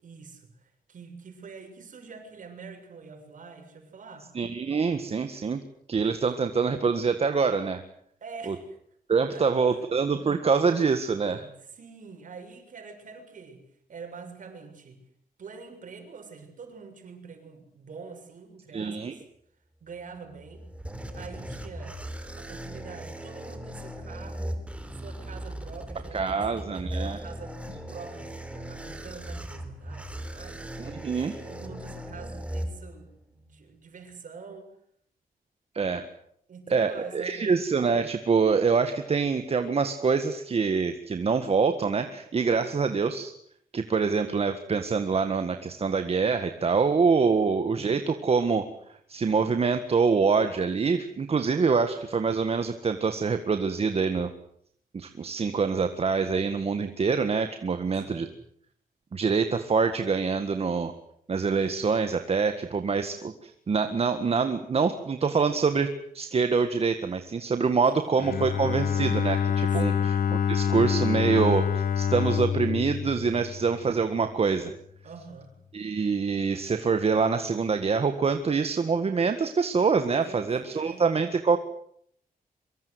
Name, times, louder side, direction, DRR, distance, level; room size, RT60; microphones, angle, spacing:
voice 1, 0.0-4.3 8.2-8.8 9.3-9.8 11.2-13.6 13.9-15.0 15.4-19.2 19.8-20.7 21.1-22.0 22.4-24.7 24.9-27.6 27.9-30.6 31.5-34.7 36.5-37.5 47.2-47.5 57.9-58.4 67.9-68.1 69.7-70.1 75.0-75.6 80.2-81.0, right 5 dB, 60° right, 6 dB, 6.7 m, -45 dB
voice 2, 4.4-5.6 5.9-7.8 8.5-8.6 9.1-11.5 18.7-19.1 26.1-27.2 30.8-31.3 35.7-36.1 36.7-43.3 43.7-48.7 49.1-54.3 54.9-58.3 59.1-60.9 61.3-70.2 70.5-74.7 75.7-81.6, right 5 dB, 40° right, 8 dB, 1.7 m, -25 dB
sound 1, 20.2-33.2, right 1 dB, 10° right, 3.5 m, -38 dB
Bowed string instrument, 68.2-74.1, left 7 dB, 65° left, 1.2 m, -27 dB
24.5 x 23.5 x 8.1 m, 0.68 s
wide cardioid pair, 125°, 15 cm